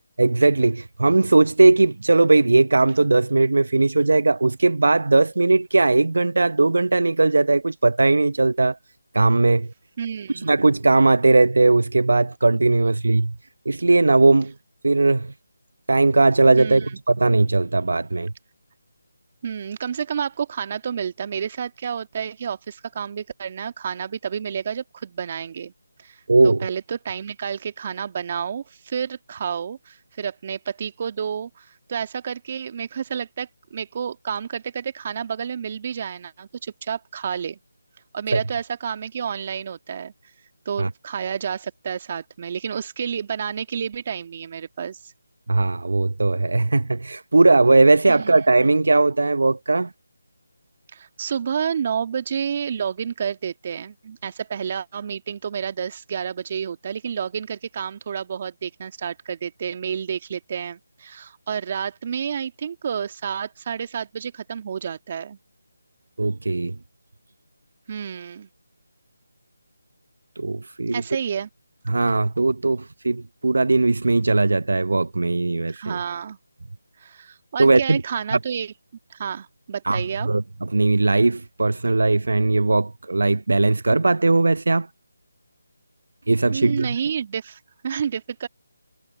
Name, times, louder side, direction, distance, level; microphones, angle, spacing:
voice 1, 0.2-8.8 9.1-9.7 10.4-13.3 13.7-14.5 14.8-15.3 15.9-18.3 26.3-26.6 38.3-38.4 40.8-40.9 45.5-49.9 66.2-66.7 70.4-71.0 71.9-76.0 77.6-78.0 79.9-84.9 86.3-86.9, right 3 dB, 70° right, 0.8 m, -18 dB
voice 2, 10.0-10.7 16.6-17.0 19.4-25.7 26.0-37.6 38.1-40.1 40.7-45.1 48.1-48.4 50.9-65.4 67.9-68.5 70.9-71.5 75.7-76.4 77.0-78.7 79.1-80.3 86.5-88.5, right 7 dB, 35° right, 1.8 m, -30 dB
figure-of-eight pair, 160°, 0 cm